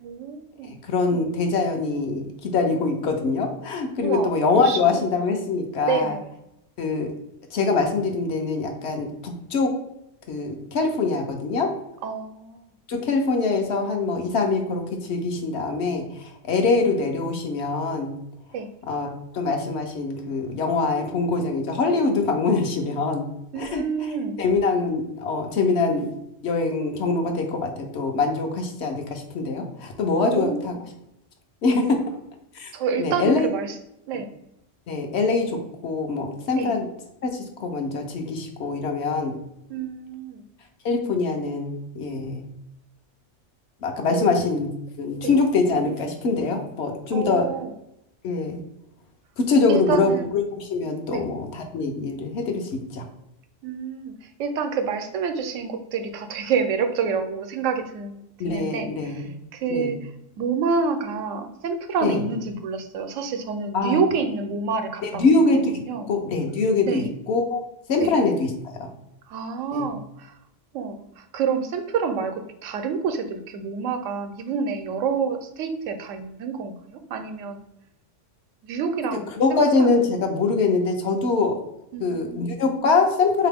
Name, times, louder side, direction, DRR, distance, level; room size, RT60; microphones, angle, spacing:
voice 1, 0.0-0.7 4.0-4.4 4.6-5.0 5.9-6.3 12.0-12.7 18.5-18.7 23.5-24.4 30.2-30.7 32.7-33.7 34.1-34.3 36.5-36.7 39.7-40.4 44.1-44.4 45.2-45.4 47.1-47.7 49.7-50.3 51.1-51.3 53.6-60.1 60.4-65.3 65.9-66.1 66.9-67.1 68.0-68.1 69.3-70.3 70.7-77.6 78.6-80.0 81.9-82.4, right 5 dB, 80° right, 7 dB, 0.9 m, -28 dB
voice 2, 0.6-6.2 6.8-7.1 7.5-9.7 10.3-11.8 12.9-18.1 18.9-19.1 19.3-23.3 23.6-24.1 24.4-26.1 26.4-30.7 31.6-32.0 32.5-32.7 33.0-33.5 34.9-36.9 37.2-39.4 40.8-42.5 43.8-44.7 45.0-47.5 48.2-48.6 49.4-53.1 58.4-59.3 59.7-59.9 62.0-62.2 63.7-64.0 65.0-67.6 67.9-68.5 68.8-68.9 69.7-69.9 79.1-81.6 82.0-83.5, left 3 dB, 65° left, 3 dB, 0.9 m, -23 dB
3.8 x 2.9 x 3.4 m, 0.83 s
omnidirectional pair, 1.3 m